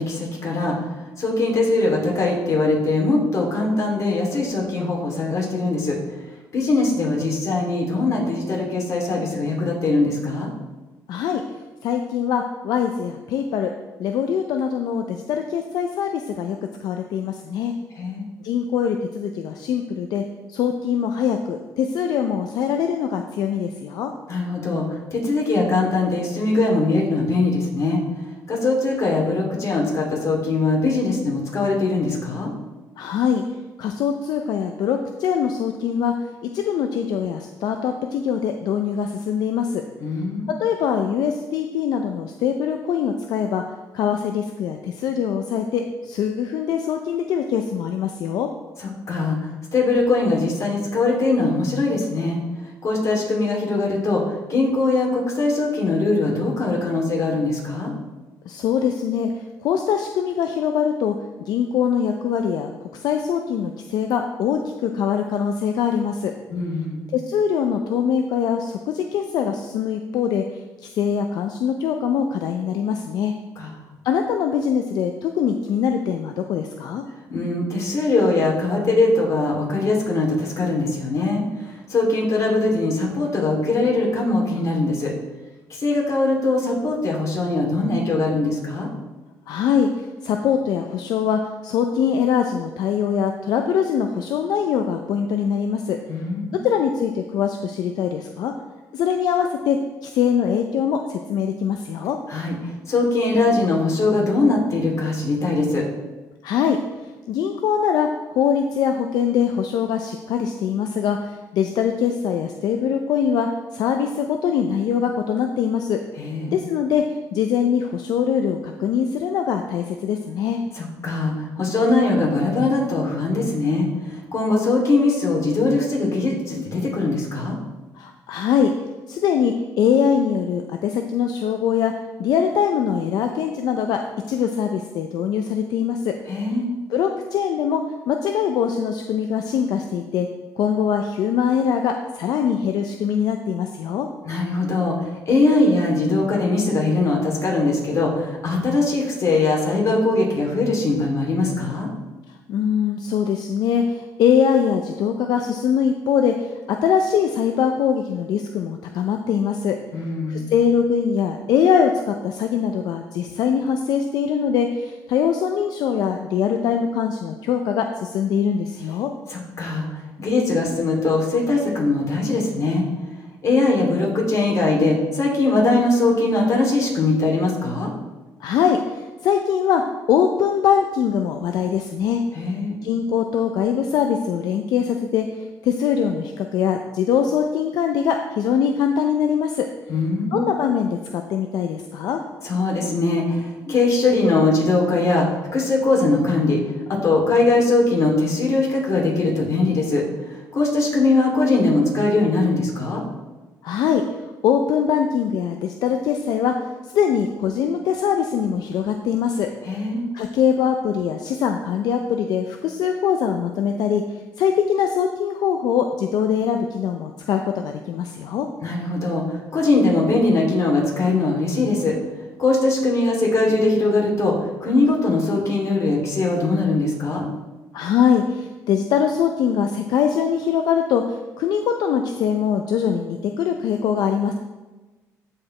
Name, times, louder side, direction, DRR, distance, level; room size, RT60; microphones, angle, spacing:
voice 1, 0.0-6.0 6.5-10.5 18.0-18.3 24.3-28.0 28.5-32.5 40.0-40.5 49.1-52.4 52.8-57.9 66.5-67.0 73.6-73.7 77.3-85.1 85.7-88.9 96.1-96.6 102.3-105.8 116.2-116.6 120.7-127.6 136.3-136.7 144.2-151.9 159.9-160.5 169.3-172.8 173.4-177.9 182.3-182.8 189.9-190.5 192.4-195.3 195.5-203.0 209.7-210.1 218.6-221.9 222.4-227.3, left 3 dB, 50° left, -1 dB, 2.8 m, -21 dB
voice 2, 11.1-11.4 11.8-13.7 14.0-17.7 18.4-20.2 20.5-24.1 33.0-33.4 33.8-36.1 36.4-39.8 40.6-43.6 43.9-48.5 58.5-59.3 59.6-61.2 61.5-66.3 67.1-70.4 70.8-73.3 74.0-77.0 89.5-96.0 96.6-98.5 98.9-102.2 106.4-106.8 107.3-116.0 116.5-117.1 117.3-120.6 128.0-128.7 129.1-131.9 132.2-134.0 134.3-136.1 136.9-140.3 140.6-144.1 152.5-159.8 160.3-169.1 178.4-182.2 182.8-189.7 190.3-192.2 203.6-204.0 204.4-206.6 206.9-209.5 210.1-218.5 227.7-234.3, left 8 dB, 80° left, 5 dB, 0.5 m, -22 dB
14.5 x 4.8 x 3.3 m, 1.2 s
cardioid pair, 90°, 7 cm